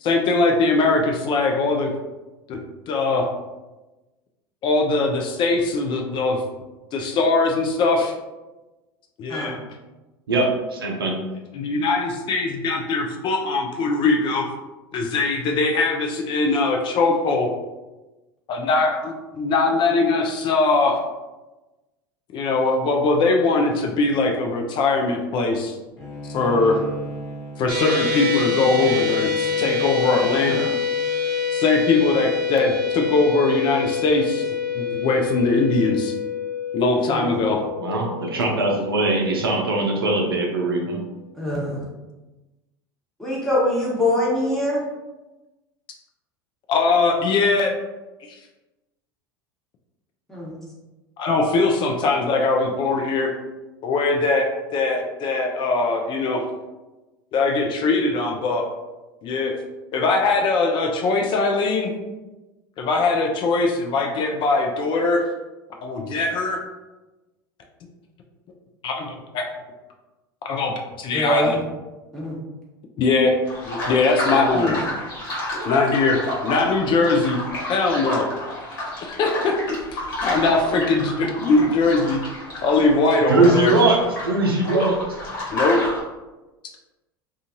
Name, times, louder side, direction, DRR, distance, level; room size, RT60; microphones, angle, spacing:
voice 1, 0.0-1.9 2.5-2.6 2.9-3.3 4.6-6.4 6.9-8.1 9.2-9.6 11.5-14.5 14.9-17.5 18.5-21.0 22.3-25.8 26.3-26.8 27.6-30.6 31.5-36.1 36.7-37.6 46.7-47.7 48.2-48.3 51.2-53.3 53.8-56.4 57.3-58.7 59.2-59.5 59.9-61.9 62.8-65.3 65.8-66.6 68.8-69.4 70.4-71.6 73.0-73.4 73.6-74.7 75.7-77.4 77.7-78.3 79.0-79.6 79.9-82.2 82.6-83.7 85.5-85.8, left 3 dB, 40° left, 2 dB, 0.4 m, -21 dB
voice 2, 10.3-11.2 37.8-41.0 83.3-85.2, right 2 dB, 90° right, 0 dB, 0.5 m, -21 dB
Bowed string instrument, 26.0-31.3, right 1 dB, 25° left, 0.9 m, -38 dB
sound 1, 27.7-40.0, left 5 dB, 60° right, 0.7 m, -26 dB
voice 3, 41.3-41.8 43.2-44.9 50.3-50.5 71.1-71.6 72.1-72.4 74.5-74.8, left 1 dB, 5° left, -6 dB, 1.1 m, -24 dB
sound 2, 73.5-86.0, left 1 dB, 70° left, 1.1 m, -30 dB
2.5 x 2.4 x 2.7 m, 1.1 s
hypercardioid pair, 80°, 12 cm